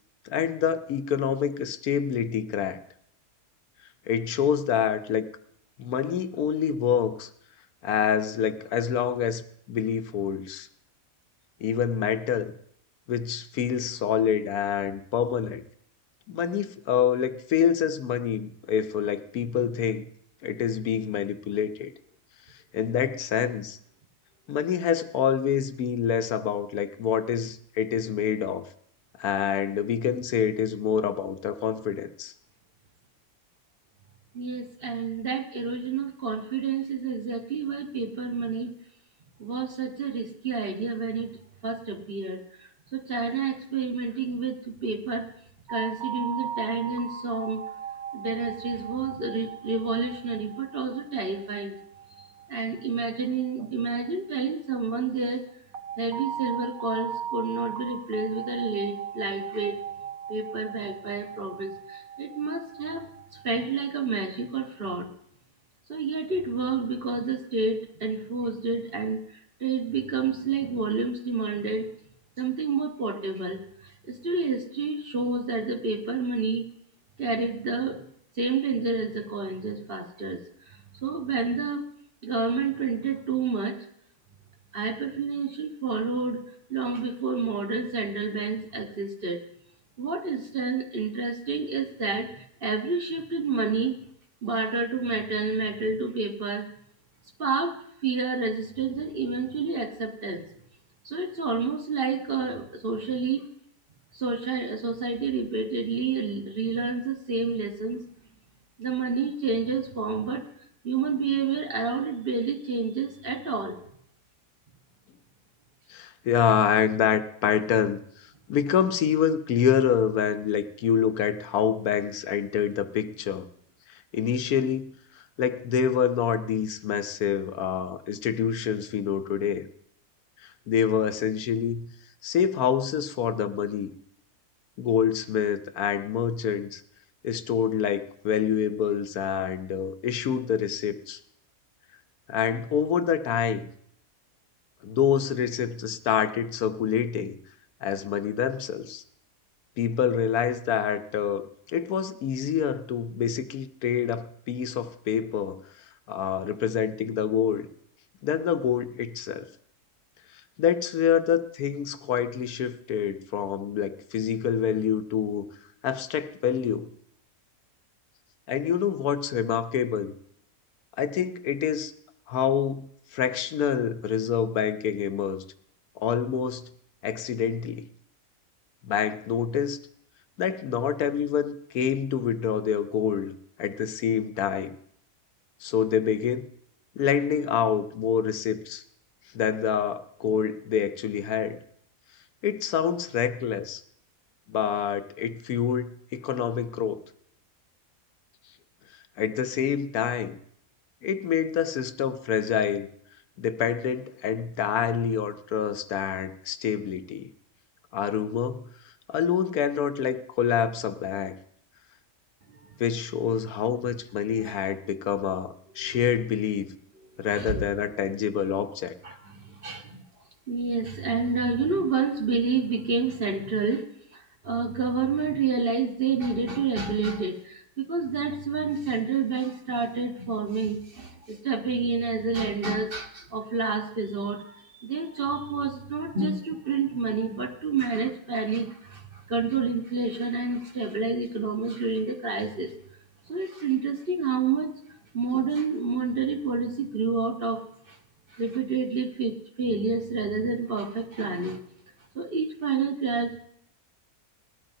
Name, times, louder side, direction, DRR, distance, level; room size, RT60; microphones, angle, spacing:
voice 1, 0.2-2.8 4.1-5.3 5.8-7.3 7.8-9.4 9.7-10.7 11.6-12.5 13.1-15.6 16.3-20.1 20.4-21.9 22.7-23.8 24.5-28.6 29.2-32.3 115.9-123.5 123.9-124.9 125.1-129.7 130.4-131.9 132.2-133.9 134.8-136.8 137.2-141.2 142.3-143.7 144.8-147.4 147.8-149.0 149.8-155.7 156.1-157.7 158.2-159.5 160.3-165.5 165.8-166.9 168.5-170.1 171.0-171.9 172.3-175.4 176.0-176.7 177.0-177.9 178.8-179.8 180.4-184.8 185.6-186.4 187.0-188.8 189.3-191.6 192.4-193.8 194.5-197.0 199.2-200.4 201.0-202.9 203.4-207.3 207.9-208.7 209.1-211.4 212.8-216.8 217.2-218.9, left 8 dB, 85° left, 10 dB, 1.2 m, -26 dB
voice 2, 34.3-38.7 39.4-41.3 41.6-45.3 45.7-47.6 48.1-51.8 52.2-55.5 56.0-59.8 60.3-65.1 65.9-69.2 69.6-71.9 72.4-76.7 77.2-78.0 78.4-81.8 82.2-83.9 84.7-86.4 86.7-89.4 90.0-93.9 94.4-96.7 97.4-97.8 98.0-100.5 101.0-103.5 104.1-108.0 108.8-110.4 110.8-113.8 212.5-212.6 214.4-214.5 215.8-216.0 217.3-217.8 219.0-220.0 220.5-242.7 243.3-244.7 245.1-248.0 248.3-251.6 252.1-253.4, right 4 dB, 40° right, 3 dB, 1.3 m, -29 dB
sound 1, 45.7-54.5 55.7-64.9, right 8 dB, 75° right, 1.3 m, -38 dB
20.0 x 13.0 x 2.7 m, 0.69 s
omnidirectional pair, 1.5 m